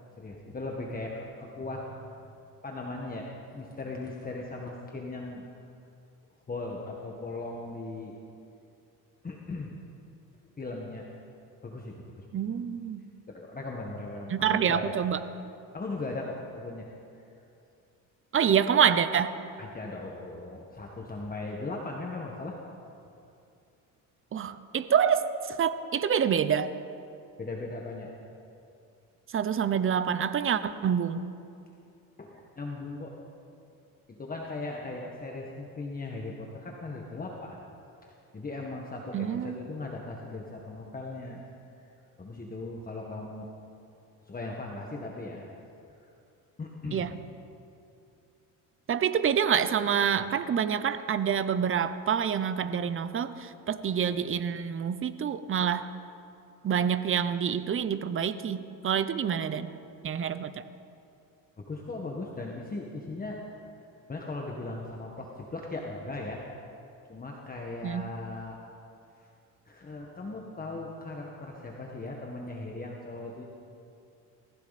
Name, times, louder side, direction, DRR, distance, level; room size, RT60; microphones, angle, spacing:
voice 1, 0.2-2.2 2.6-5.5 6.5-8.1 9.2-9.7 10.6-11.0 11.6-12.2 13.3-14.9 15.7-16.9 19.6-22.6 27.4-28.1 32.2-33.1 34.1-37.7 38.0-41.4 41.8-41.9 42.2-43.5 44.3-45.5 45.9-46.1 46.6-47.1 60.1-60.3 61.6-63.4 64.1-66.4 67.1-68.6 69.6-73.4, left 2 dB, 20° left, -1 dB, 1.7 m, -38 dB
voice 2, 12.3-13.0 14.3-15.2 18.3-19.3 24.3-26.7 29.3-31.3 39.1-39.6 46.9-47.1 48.9-55.8 56.6-59.7 60.0-60.6 67.8-68.1, right 8 dB, 35° right, 12 dB, 0.8 m, -27 dB
19.5 x 15.5 x 4.2 m, 2.6 s
cardioid pair, 105°, 39 cm